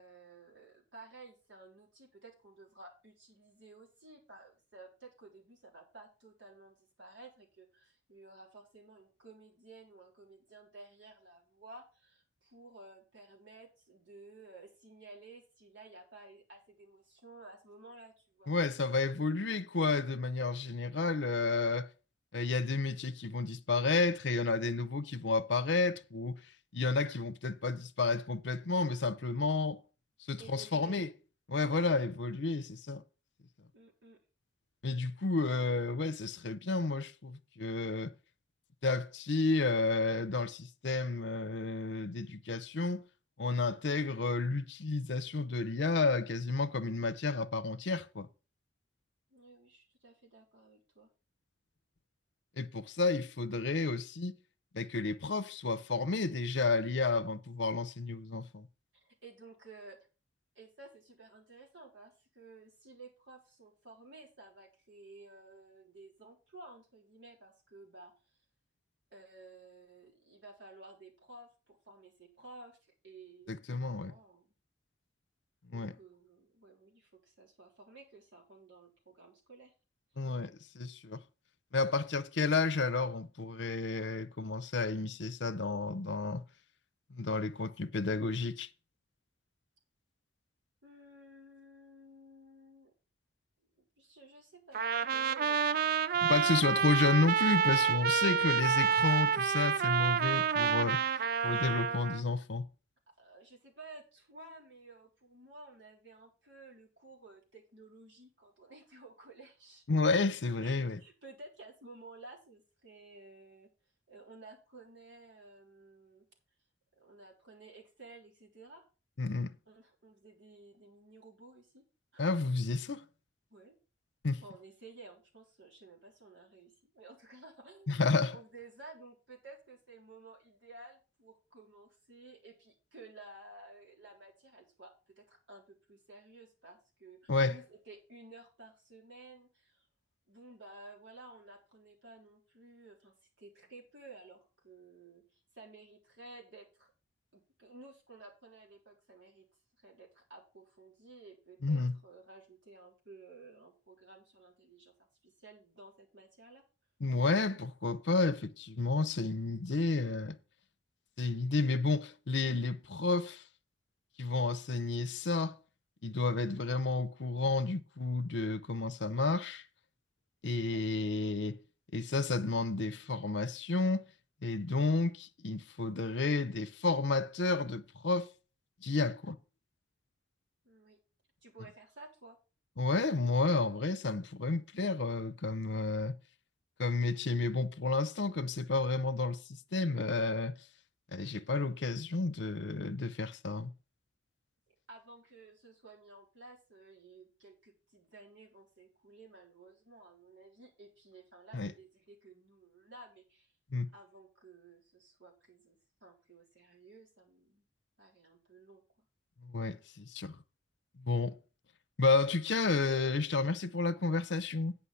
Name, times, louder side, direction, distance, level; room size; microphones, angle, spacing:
voice 1, 0.0-18.5 30.4-31.1 31.6-32.1 33.7-34.2 49.3-51.1 58.9-60.0 60.6-68.1 69.1-72.8 73.0-74.5 75.7-79.7 90.8-92.9 93.8-96.1 96.7-96.9 97.8-98.4 101.0-101.1 103.2-110.0 110.6-113.7 114.1-116.3 117.0-118.8 119.7-121.8 122.1-122.4 123.5-123.8 124.4-139.8 140.3-146.9 147.3-149.5 149.8-154.9 155.2-156.6 170.7-170.9 180.6-181.0 181.4-182.4 194.9-203.5 203.9-207.6 208.0-209.1, right 2 dB, 80° right, 3.6 m, -54 dB
voice 2, 18.5-21.9 22.3-26.4 26.7-29.8 30.3-31.1 31.5-33.0 34.8-38.1 38.8-43.0 43.4-48.3 52.6-54.4 54.7-58.7 73.5-74.1 75.7-75.9 80.2-81.2 81.7-86.4 87.1-88.7 96.2-102.7 109.9-111.0 119.2-119.5 122.2-123.0 124.2-124.4 127.9-128.4 137.3-137.6 151.6-151.9 157.0-160.4 161.2-163.4 164.2-165.6 166.0-169.6 170.4-171.6 171.9-174.0 174.4-178.3 178.8-179.4 182.8-186.2 186.8-189.4 189.7-190.6 191.1-193.7 201.5-201.7 203.7-203.9 209.4-210.4 211.0-211.4 212.0-214.7, left 3 dB, 70° left, 0.7 m, -31 dB
Trumpet, 94.7-102.2, right 7 dB, 55° right, 0.3 m, -29 dB
9.8 x 5.7 x 5.7 m
head